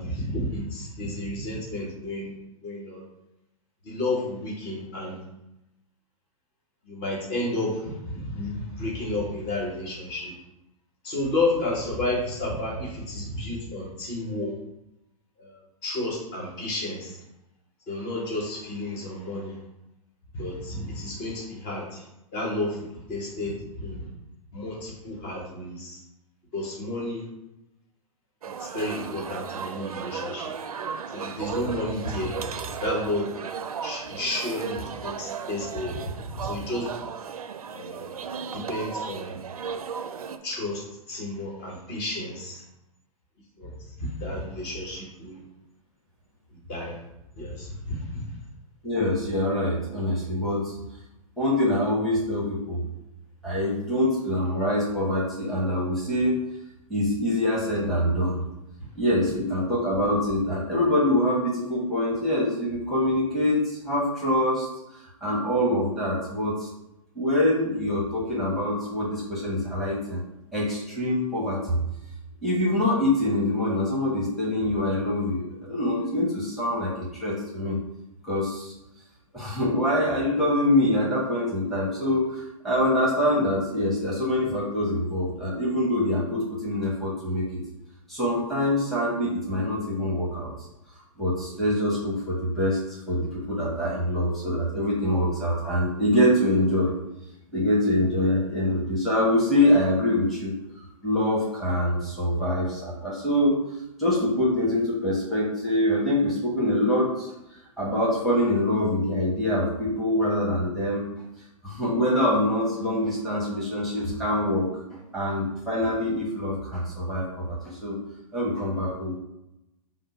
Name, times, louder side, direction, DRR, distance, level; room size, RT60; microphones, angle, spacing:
voice 1, 0.0-2.3 2.6-3.0 3.8-5.2 6.8-10.3 11.0-14.5 15.4-17.2 17.9-19.5 20.3-22.0 22.3-24.0 24.5-26.0 26.5-27.2 28.4-30.5 31.1-32.4 32.8-33.3 33.8-36.0 36.4-36.9 37.7-38.1 38.5-39.3 40.4-42.6 43.6-43.7 44.0-45.4 46.7-46.9 47.4-48.0, left 2 dB, 40° left, -3 dB, 1.7 m, -31 dB
sound 1, 28.4-40.4, right 6 dB, 85° right, 0.4 m, -35 dB
voice 2, 48.8-50.7 51.4-52.8 53.4-56.4 56.9-58.4 58.9-66.7 67.1-70.2 70.5-71.8 72.4-77.8 78.2-78.7 79.3-87.4 88.1-90.5 90.9-96.9 97.5-100.5 101.0-103.6 104.0-107.3 107.8-111.1 111.6-118.0 118.3-119.1, left 1 dB, ahead, -7 dB, 1.1 m, -25 dB
5.3 x 2.1 x 4.4 m, 0.89 s
hypercardioid pair, 115°, 18 cm